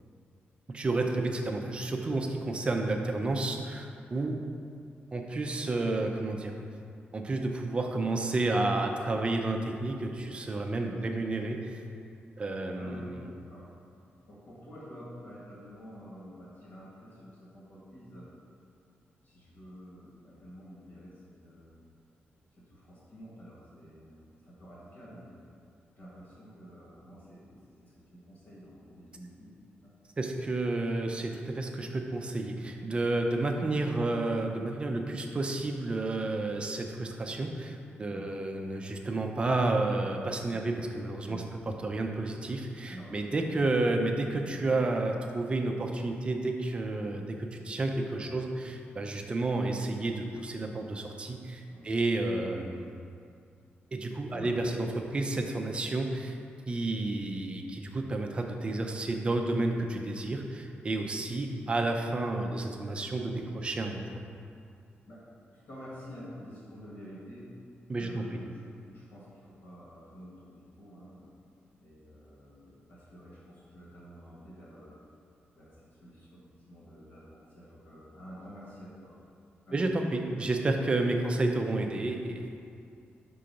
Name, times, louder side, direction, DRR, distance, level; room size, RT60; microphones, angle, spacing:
voice 1, 0.7-4.4 5.1-6.5 7.1-11.8 12.4-13.2 30.2-41.4 41.8-52.9 53.9-56.4 56.7-64.0 67.9-68.4 79.7-82.5, right 2 dB, 25° right, 3 dB, 0.5 m, -31 dB
voice 2, 12.7-13.1 13.3-13.6 14.3-18.3 19.2-21.8 22.5-25.4 26.0-27.5 27.8-29.5 29.8-29.9 38.1-38.4 40.5-40.7 41.3-41.6 42.9-43.1 48.1-48.3 51.7-51.9 54.3-54.6 58.9-59.0 65.1-67.5 67.9-68.6 68.9-71.3 71.8-75.0 75.5-76.4 76.7-79.1 79.6-79.8, equal, 50° left, -7 dB, 1.4 m, -49 dB
5.7 x 3.8 x 5.1 m, 2.4 s
wide cardioid pair, 150°, 4 cm